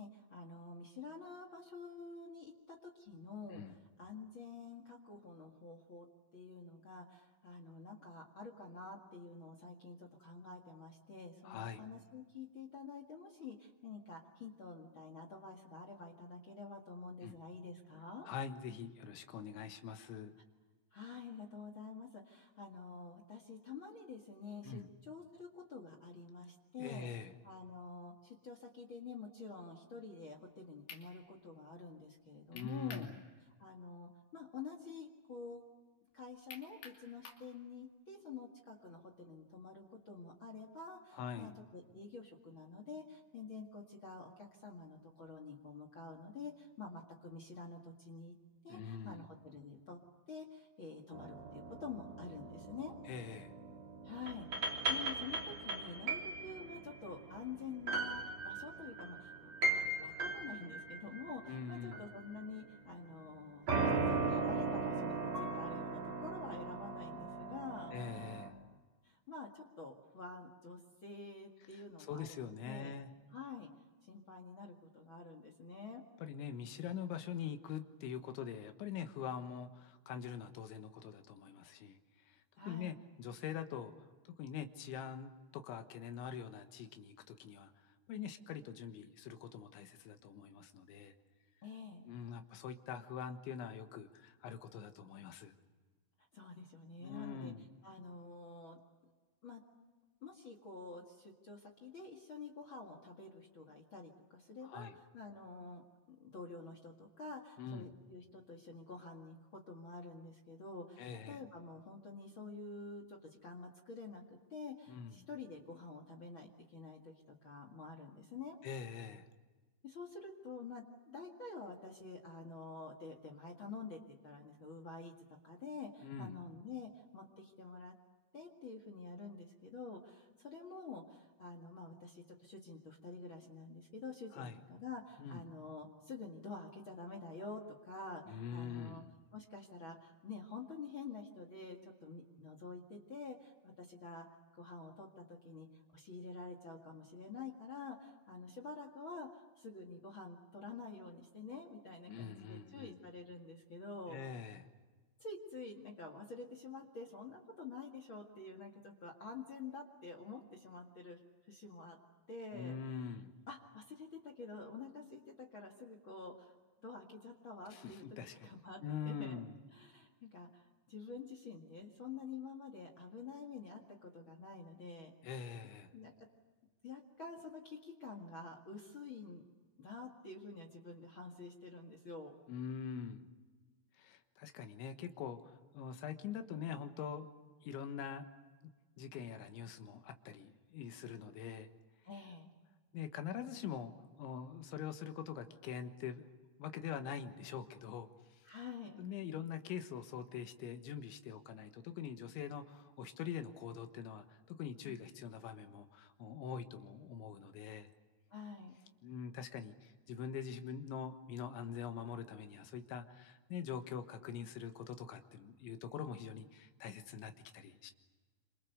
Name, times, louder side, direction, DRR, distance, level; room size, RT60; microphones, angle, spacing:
voice 1, 0.0-6.1 6.3-18.3 20.9-33.1 33.6-35.6 36.1-48.3 48.6-50.0 50.3-52.9 54.0-67.9 69.0-72.9 73.3-73.7 74.0-76.0 82.6-83.0 91.6-92.1 96.3-97.5 97.8-98.8 99.4-99.6 100.2-114.2 114.5-118.6 119.8-125.1 125.4-127.9 128.3-139.0 139.3-144.3 144.6-145.7 145.9-154.2 155.2-161.2 161.5-162.0 162.3-162.8 163.5-166.5 166.8-168.0 168.4-168.8 169.0-169.4 169.7-175.1 175.9-176.3 176.8-179.4 179.8-182.3 192.0-192.5 198.4-199.0 204.8-205.0 208.3-208.7, left 4 dB, 45° left, 4 dB, 1.6 m, -49 dB
voice 2, 11.4-11.9 17.2-17.3 18.3-20.3 24.6-24.9 26.8-27.3 32.5-33.2 41.1-41.6 48.7-49.3 53.1-53.5 61.5-62.0 67.9-68.6 71.7-73.1 76.2-82.0 82.3-83.9 84.3-87.7 88.1-91.1 92.1-95.5 97.0-97.7 104.6-104.9 107.6-107.9 111.0-111.4 114.9-115.2 118.6-119.3 126.0-126.5 134.3-134.6 135.2-135.4 138.3-139.1 152.1-153.0 154.1-154.7 162.5-163.3 167.7-168.5 168.8-169.5 175.2-175.9 182.5-183.2 184.0-187.3 187.6-188.3 189.0-191.7 192.9-193.9 194.2-196.3 196.6-198.1 198.4-198.5 199.0-207.9 209.0-217.9, left 8 dB, 85° left, 8 dB, 3.7 m, -44 dB
sound 1, 30.5-30.6 30.9-31.1 32.6-33.1 33.5-33.6 36.5-37.5, left 6 dB, 65° left, 4.8 m, -50 dB
sound 2, 51.1-62.8 63.7-68.5, right 3 dB, 40° right, 4.3 m, -39 dB
27.0 x 26.5 x 6.8 m, 1.4 s
omnidirectional pair, 5.3 m